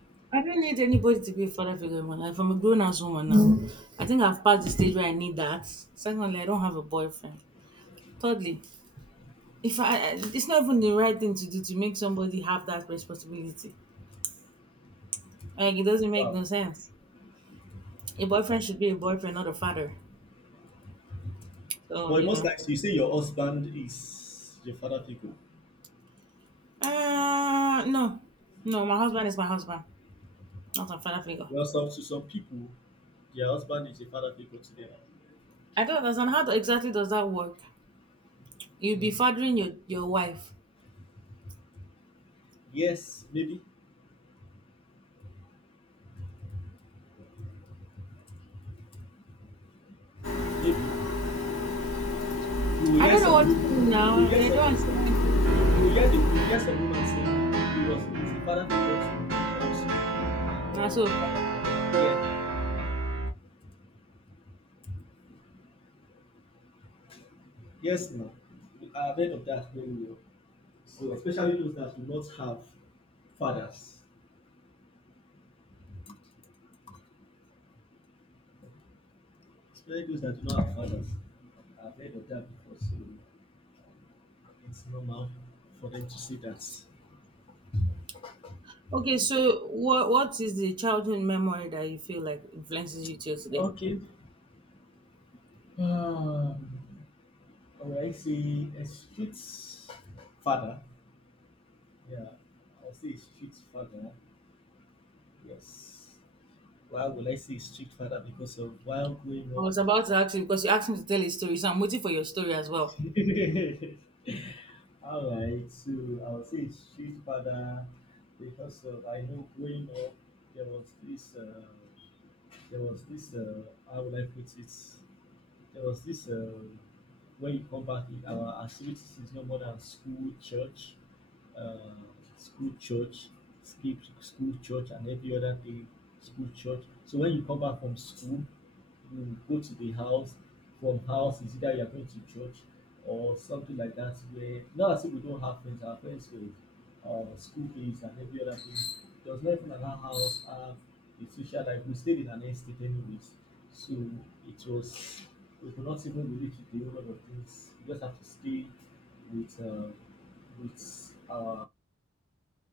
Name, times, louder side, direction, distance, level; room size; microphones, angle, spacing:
voice 1, 0.3-7.4 8.2-8.6 9.6-13.7 15.6-16.7 18.2-19.9 21.9-22.5 26.8-28.2 28.6-29.8 30.7-31.5 35.8-37.6 38.8-40.5 53.0-55.2 60.7-61.2 88.9-93.6 109.6-113.0, right 2 dB, 25° right, 0.5 m, -27 dB
voice 2, 22.1-24.2 24.6-25.3 31.5-32.7 33.3-34.3 34.8-34.9 38.9-39.2 42.7-43.0 43.3-43.6 50.6-50.9 52.8-53.8 54.1-54.7 55.5-57.4 57.7-60.0 60.5-62.2 67.8-68.3 68.9-70.1 71.0-72.6 73.4-73.7 79.9-81.2 81.8-82.4 82.9-83.2 84.9-85.3 85.8-86.6 87.7-87.9 88.2-88.3 93.5-94.0 95.8-96.8 97.8-100.0 100.5-100.8 102.1-102.3 103.0-103.2 103.7-104.1 105.4-105.6 106.9-107.7 108.0-109.6 113.0-113.9 114.3-114.6 115.0-117.9 118.4-120.1 120.6-121.6 122.7-123.6 123.9-124.4 125.7-126.7 127.4-130.9 131.5-132.1 132.6-133.3 133.8-134.0 134.4-135.9 136.4-136.8 137.1-138.4 139.1-140.3 140.8-142.5 143.1-146.5 147.0-149.0 149.3-150.7 151.5-153.2 153.9-154.2 154.6-155.2 155.6-157.4 157.9-158.1 158.4-158.7 159.3-159.9 160.6-160.9 161.3-161.6, left 2 dB, 25° left, 0.6 m, -33 dB
Printer, 50.2-56.6, left 1 dB, 90° left, 1.1 m, -27 dB
sound 1, 53.0-61.8, left 8 dB, 65° left, 0.3 m, -35 dB
sound 2, 55.4-63.3, right 3 dB, 80° right, 0.8 m, -29 dB
2.9 x 2.1 x 2.3 m
head